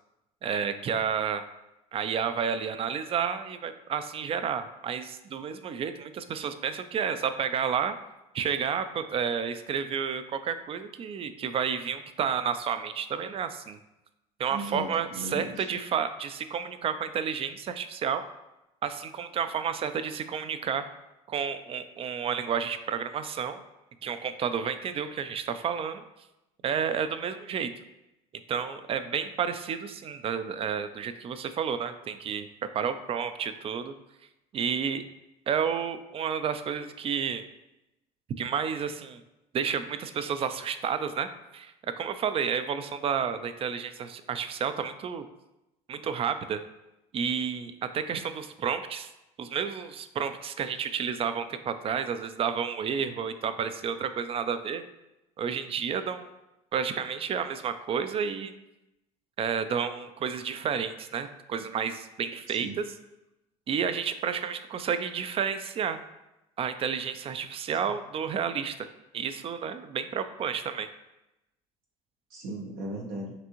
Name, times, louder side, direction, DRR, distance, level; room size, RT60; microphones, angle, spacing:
voice 1, 0.4-1.4 1.9-7.9 8.3-13.8 14.4-18.2 18.8-20.8 21.3-23.6 24.0-26.0 26.6-27.7 28.5-32.5 32.7-33.9 34.5-35.0 35.5-37.4 38.4-39.2 39.5-45.3 45.9-46.6 47.1-49.1 49.4-54.8 55.4-56.3 56.7-58.6 59.4-62.9 63.7-66.0 66.6-68.9 69.1-70.9, right 7 dB, 35° right, 11 dB, 0.4 m, -31 dB
voice 2, 14.5-15.5 62.5-62.8 72.3-73.3, right 1 dB, 65° right, -1 dB, 0.8 m, -37 dB
5.9 x 2.6 x 3.0 m, 0.92 s
supercardioid pair, 90°, 16 cm